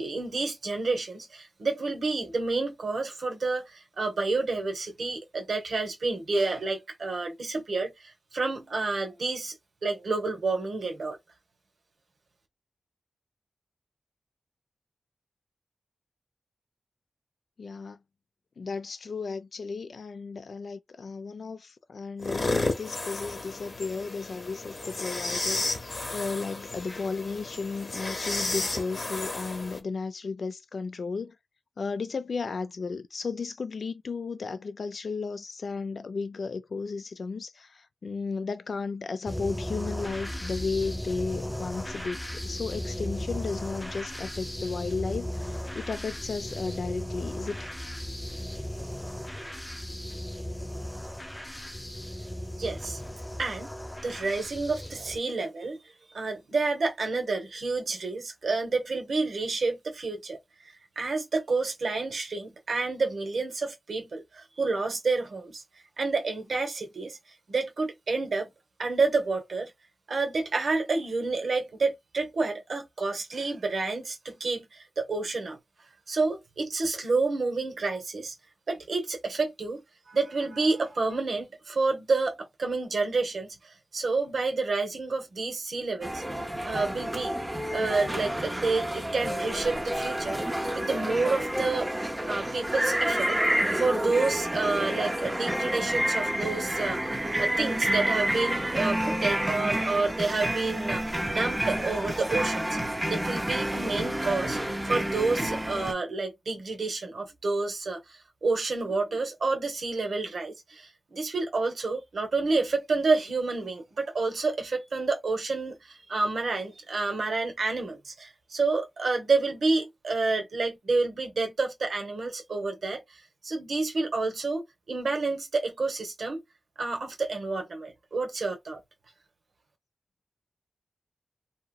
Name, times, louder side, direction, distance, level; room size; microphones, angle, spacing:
voice 1, 0.0-9.5 9.8-11.2 52.6-53.0 53.4-53.7 54.0-55.8 56.1-67.2 67.5-68.5 68.8-69.7 70.1-75.6 76.1-78.3 78.7-79.8 80.1-86.2 86.6-87.4 87.7-90.4 90.7-91.9 92.2-93.4 93.7-97.0 97.4-102.8 103.1-104.6 104.8-126.4 126.8-128.8, right 3 dB, 80° right, 0.9 m, -29 dB
voice 2, 17.6-18.0 18.6-25.8 26.1-31.3 31.8-42.2 42.4-47.7, left 4 dB, 75° left, 0.4 m, -34 dB
tobby ronquido, 22.2-29.8, left 2 dB, 50° left, 0.8 m, -33 dB
Alien Craft, 39.3-55.2, equal, 15° left, 1.0 m, -36 dB
sound 1, 86.0-105.9, right 1 dB, 15° right, 0.6 m, -29 dB
2.8 x 2.8 x 2.3 m
wide cardioid pair, 90°, 0 cm